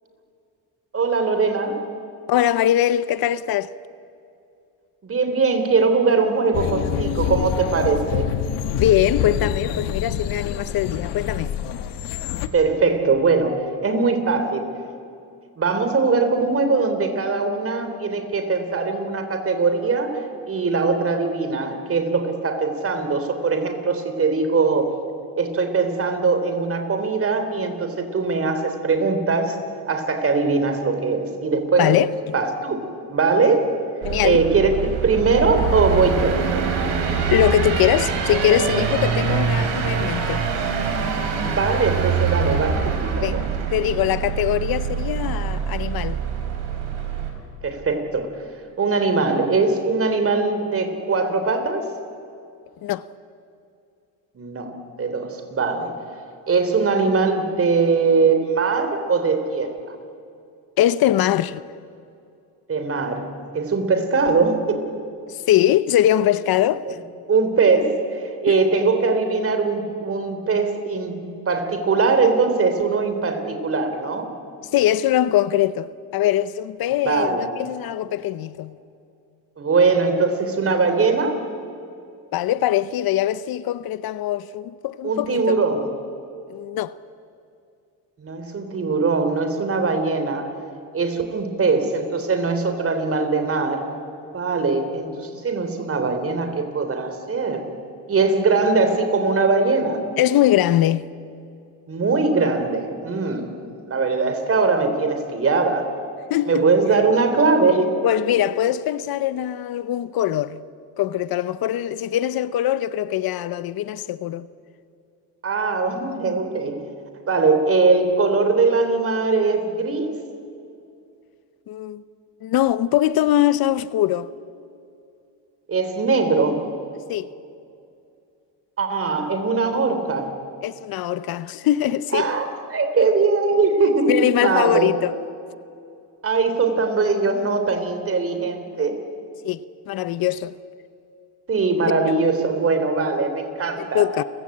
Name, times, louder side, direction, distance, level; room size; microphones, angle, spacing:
voice 1, 0.9-1.8 5.0-8.2 12.5-14.6 15.6-20.1 20.5-24.9 25.3-29.6 29.9-32.0 32.3-32.8 33.1-33.7 34.2-36.4 41.4-43.4 47.6-48.3 48.8-51.8 54.4-55.9 56.5-59.7 62.7-64.8 66.9-67.0 67.3-71.2 71.5-74.3 76.9-77.5 79.6-81.4 85.0-85.9 88.2-90.5 90.9-93.9 94.3-97.7 98.1-100.0 101.9-103.6 103.9-105.9 106.5-107.9 115.4-116.8 117.3-120.1 125.7-126.6 128.8-130.4 132.1-134.9 136.2-139.0 141.5-144.0, right 4 dB, 30° right, 3.7 m, -21 dB
voice 2, 2.3-3.7 8.8-11.6 31.8-32.1 34.0-34.4 37.3-40.4 43.2-43.4 43.7-46.2 52.8-53.0 60.8-61.6 65.3-67.0 68.5-68.6 74.7-78.7 82.3-85.6 86.5-86.9 100.2-101.0 106.3-106.6 108.0-110.6 111.0-114.5 121.7-122.0 122.4-124.3 127.1-127.3 130.6-132.3 134.1-135.1 139.4-140.5 143.8-144.2, left 12 dB, 60° left, 0.8 m, -22 dB
sound 1, 6.5-12.5, left 9 dB, 80° left, 1.5 m, -26 dB
sound 2, 34.0-47.3, right 6 dB, 75° right, 4.5 m, -24 dB
29.5 x 16.0 x 8.7 m
cardioid pair, 110°, 42 cm